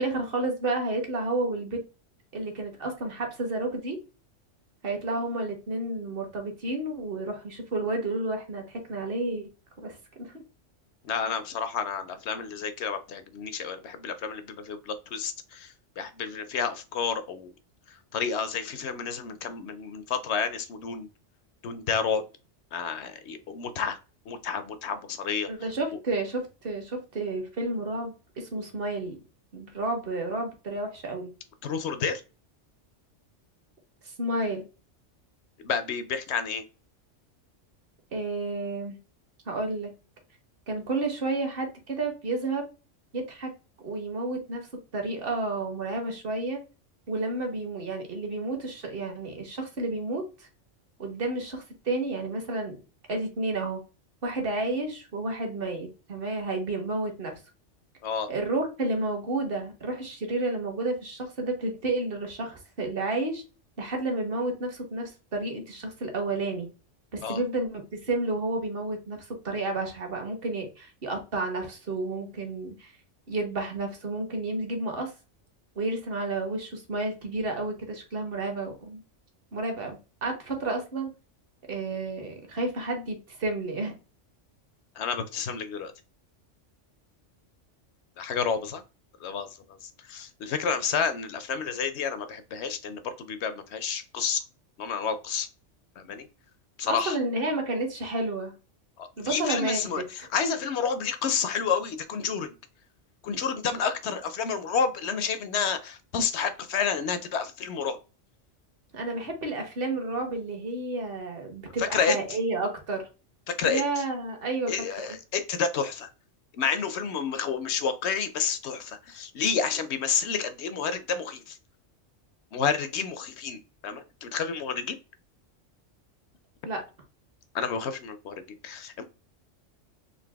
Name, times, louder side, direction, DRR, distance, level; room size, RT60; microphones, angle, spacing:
voice 1, 0.0-1.8 2.3-4.0 4.8-9.5 9.8-10.3 25.5-29.2 29.5-31.3 34.2-34.6 38.1-39.0 39.5-39.9 40.7-42.6 43.1-43.5 43.8-44.7 44.9-46.6 47.1-50.5 51.0-52.8 53.1-53.8 54.2-57.3 58.3-63.4 63.8-66.7 67.1-72.9 73.3-75.1 75.8-79.0 79.5-81.1 81.7-83.9 96.9-98.5 99.2-100.0 108.9-113.0 113.6-114.7 115.1-115.2 126.6-126.8, right 2 dB, 50° right, 4 dB, 1.3 m, -31 dB
voice 2, 11.0-17.5 18.1-21.1 21.6-22.2 22.7-24.0 24.3-25.5 31.6-32.2 35.6-36.6 58.0-58.3 67.2-67.4 85.0-85.9 88.2-88.8 89.2-89.5 89.8-94.4 94.8-95.5 96.0-96.3 96.8-97.2 99.0-100.0 100.3-102.5 103.2-108.0 111.8-112.2 113.6-113.8 114.7-116.1 116.6-121.6 122.5-125.0 127.5-128.3 128.6-129.0, left 6 dB, 70° left, 10 dB, 0.8 m, -30 dB
3.9 x 2.6 x 3.3 m, 0.32 s
omnidirectional pair, 1.3 m